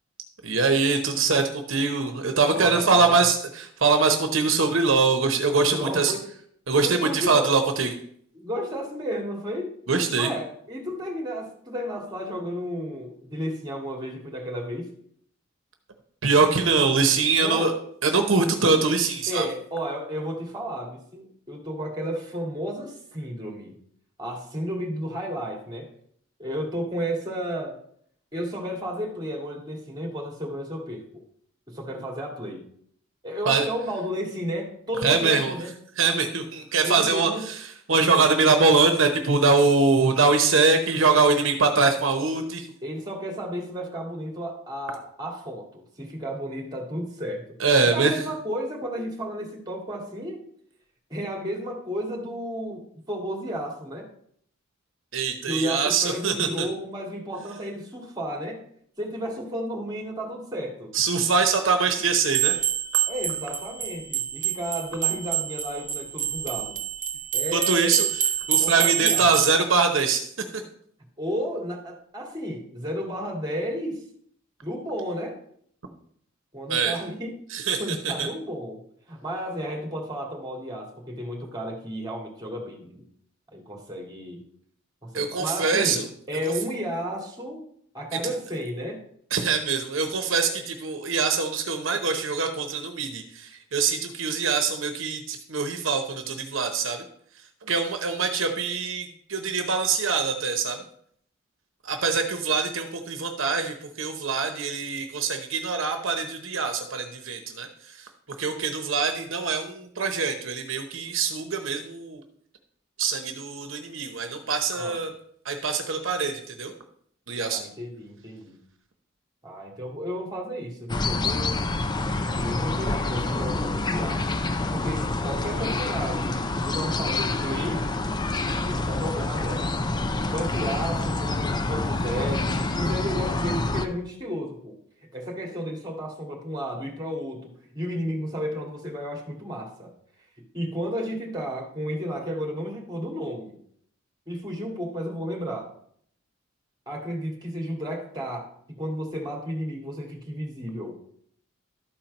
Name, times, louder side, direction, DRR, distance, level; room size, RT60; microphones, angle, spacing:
voice 1, 0.4-6.2 6.7-8.0 9.9-10.3 16.2-17.7 18.0-19.5 33.5-33.7 35.0-35.5 36.0-37.6 37.9-42.7 47.6-48.2 55.1-56.7 60.9-62.6 67.5-70.3 70.5-70.6 76.7-76.9 77.5-78.3 85.1-86.1 89.3-97.0 97.6-100.8 101.8-108.1 108.4-112.2 113.0-115.1 115.4-116.7 117.3-117.6, right 4 dB, 70° right, 6 dB, 0.9 m, -23 dB
voice 2, 2.5-3.3 5.7-6.2 6.8-7.6 8.3-9.7 10.2-14.9 17.4-17.7 19.3-23.7 24.2-25.9 26.4-27.8 28.3-31.0 31.7-32.6 33.2-35.7 36.8-37.4 42.8-47.4 47.9-50.4 51.1-54.1 55.5-58.6 59.0-60.9 63.1-66.8 67.3-67.9 68.6-69.2 71.2-74.0 74.6-75.4 76.5-77.4 77.8-78.8 79.1-83.1 83.5-84.4 85.0-87.6 87.9-89.0 90.5-90.6 114.7-115.0 117.4-118.6 119.4-121.6 122.4-127.9 128.7-129.7 130.3-134.8 135.1-139.9 140.5-143.6 144.3-145.7 146.9-151.0, equal, 20° right, 1 dB, 2.1 m, -32 dB
sound 1, 62.3-69.5, right 10 dB, 40° right, 1.0 m, -27 dB
sound 2, 120.9-133.9, left 2 dB, 20° left, 0.5 m, -27 dB
12.5 x 4.4 x 5.3 m, 0.64 s
head